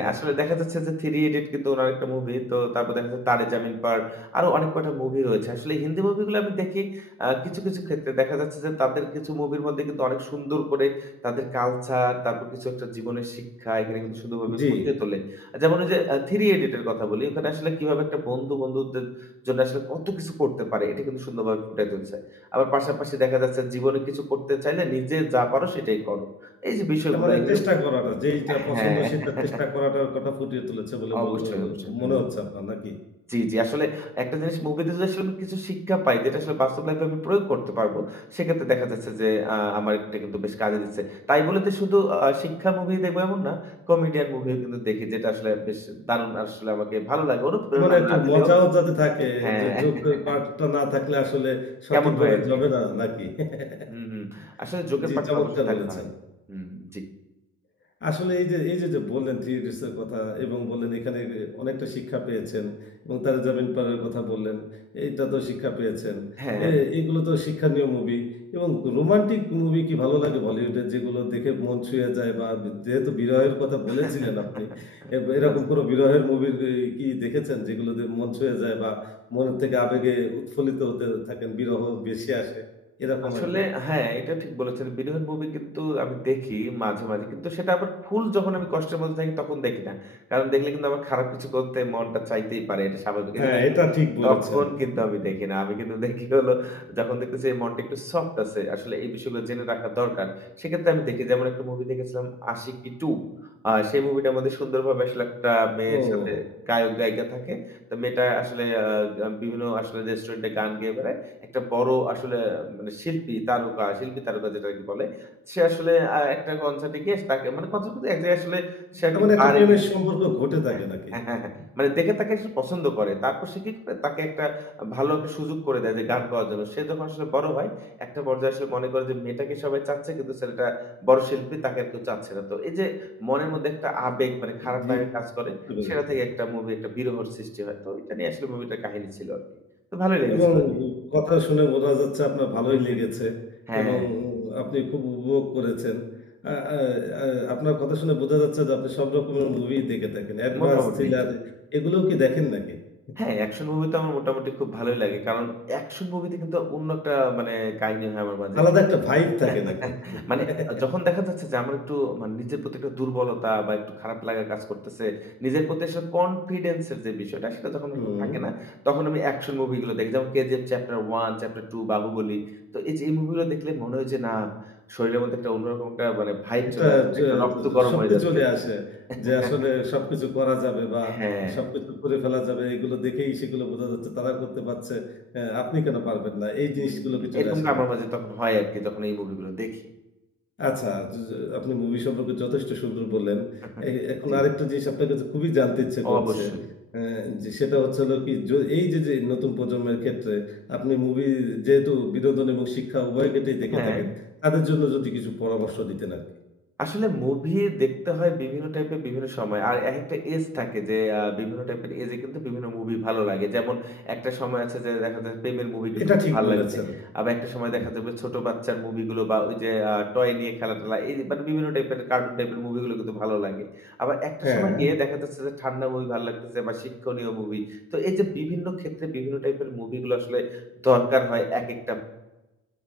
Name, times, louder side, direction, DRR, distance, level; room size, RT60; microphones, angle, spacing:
voice 1, 0.0-22.2 22.5-26.3 26.6-27.6 28.5-29.4 31.1-32.3 33.3-48.5 49.4-49.8 51.9-52.4 53.9-56.0 56.5-57.0 66.4-66.8 74.0-74.1 75.0-75.1 75.5-75.6 83.2-93.6 94.2-100.3 100.6-103.2 103.6-106.0 106.3-107.6 107.9-111.2 111.5-115.1 115.5-119.8 120.7-120.8 121.1-127.7 128.0-132.9 133.2-135.5 135.8-139.4 139.9-140.6 142.7-142.8 143.7-144.1 150.5-151.1 153.2-158.6 159.5-159.6 160.0-172.4 172.7-174.5 174.9-177.0 177.3-178.2 179.2-179.5 181.0-181.6 186.8-189.7 194.3-194.4 196.0-196.6 203.7-204.1 206.8-216.6 217.1-227.6 227.9-228.7 229.0-232.0, left 1 dB, 5° right, 4 dB, 1.3 m, -26 dB
voice 2, 14.5-14.9 27.1-32.9 47.7-53.7 55.0-56.1 58.0-62.7 63.0-64.6 64.9-66.2 66.6-68.2 68.5-82.6 83.0-83.4 93.4-94.7 105.9-106.4 119.1-121.2 134.7-135.0 135.7-135.9 140.2-143.3 143.7-146.0 146.4-151.4 151.7-152.8 158.5-159.9 167.9-168.5 176.8-177.8 178.2-178.8 179.2-181.1 181.6-185.0 185.3-187.8 190.6-193.5 193.8-196.5 196.9-204.1 204.4-206.2 215.9-216.9 217.7-217.8 224.4-224.9, left 4 dB, 25° left, 3 dB, 1.0 m, -24 dB
9.1 x 4.4 x 5.0 m, 0.97 s
figure-of-eight pair, 45°, 43 cm